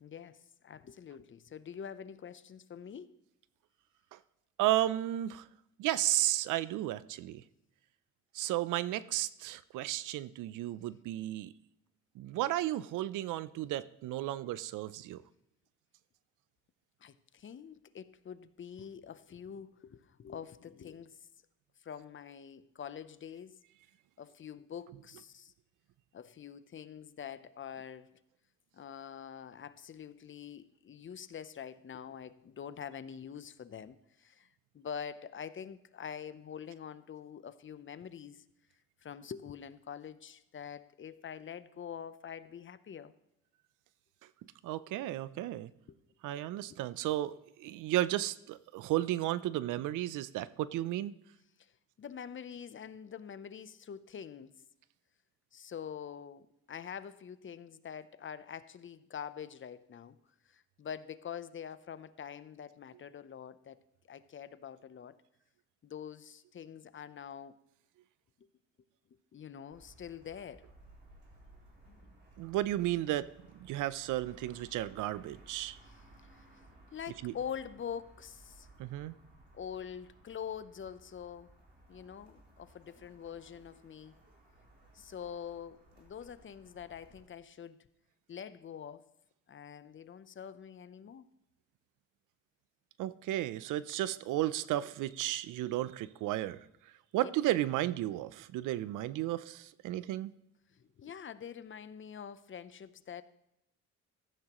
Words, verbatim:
Yes, absolutely. So, do you have any questions for me? Um, yes, I do actually. So, my next question to you would be, what are you holding on to that no longer serves you? I think it would be a few of the things from my college days, a few books, a few things that are uh, absolutely useless right now. I don't have any use for them. But I think I am holding on to a few memories from school and college that if I let go of, I'd be happier. Okay, okay. I understand. So, you're just holding on to the memories, is that what you mean? The memories and the memories through things. So I have a few things that are actually garbage right now, but because they are from a time that mattered a lot, that I cared about a lot, those things are now, you know, still there. What do you mean that you have certain things which are garbage? If Like you. old books, Mhm. old clothes, also, you know, of a different version of me. So those are things that I think I should let go of, and they don't serve me anymore. Okay, so it's just old stuff which you don't require. What do they Yes. remind you of? Do they remind you of s- anything? Yeah, they remind me of friendships that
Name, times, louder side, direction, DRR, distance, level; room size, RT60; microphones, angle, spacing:
voice 1, 0.0-3.2 17.0-21.2 21.8-23.6 24.2-25.5 26.1-28.1 28.7-34.5 34.7-38.4 39.0-43.1 45.9-46.0 46.3-46.4 51.6-51.7 52.0-54.5 55.5-60.2 60.5-63.8 64.1-65.2 65.8-67.5 68.4-68.5 69.3-70.6 71.9-72.2 76.3-76.5 76.9-78.7 79.5-81.5 81.9-84.2 84.9-87.9 88.3-89.1 89.5-91.3 100.7-103.2, left 8 dB, 40° left, 14 dB, 0.7 m, -45 dB
voice 2, 4.6-5.5 5.8-7.4 8.3-11.5 12.2-15.2 44.6-45.7 46.2-51.1 72.4-73.3 73.6-75.8 77.2-77.3 78.8-79.1 93.0-96.6 97.1-100.3, right 14 dB, 90° right, 17 dB, 0.6 m, -33 dB
sound 1, 69.7-87.2, right 1 dB, 35° right, 4.3 m, -60 dB
15.0 x 13.5 x 3.0 m, 0.82 s
cardioid pair, 90°, 30 cm